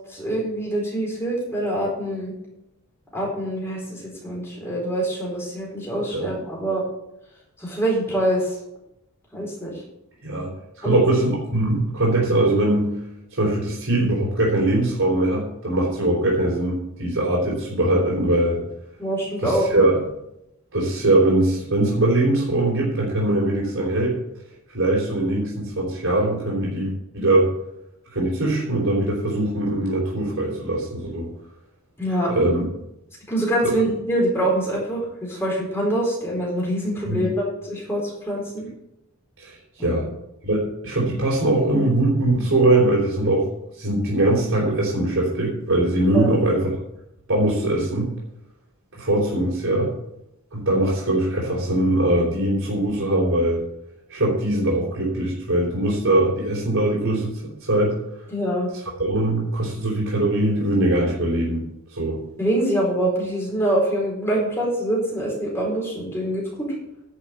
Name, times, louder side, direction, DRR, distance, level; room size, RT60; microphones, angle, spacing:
voice 1, 0.1-2.3 3.1-6.8 7.6-8.6 9.3-9.8 10.8-11.1 19.0-19.7 32.0-32.3 33.3-38.7 39.8-40.0 46.1-46.3 58.3-58.7 62.4-66.7, right 1 dB, 10° left, -3 dB, 4.5 m, -25 dB
voice 2, 10.8-12.9 13.3-18.6 19.4-20.0 20.7-24.2 24.7-27.5 28.1-31.3 32.3-32.7 33.6-33.7 37.0-37.3 39.4-40.0 40.4-43.5 43.8-46.7 47.3-48.1 48.9-49.9 50.5-53.6 54.1-57.9 59.0-61.6 61.9-62.2, right 1 dB, 60° right, -6 dB, 3.9 m, -21 dB
11.0 x 6.5 x 7.9 m, 0.85 s
head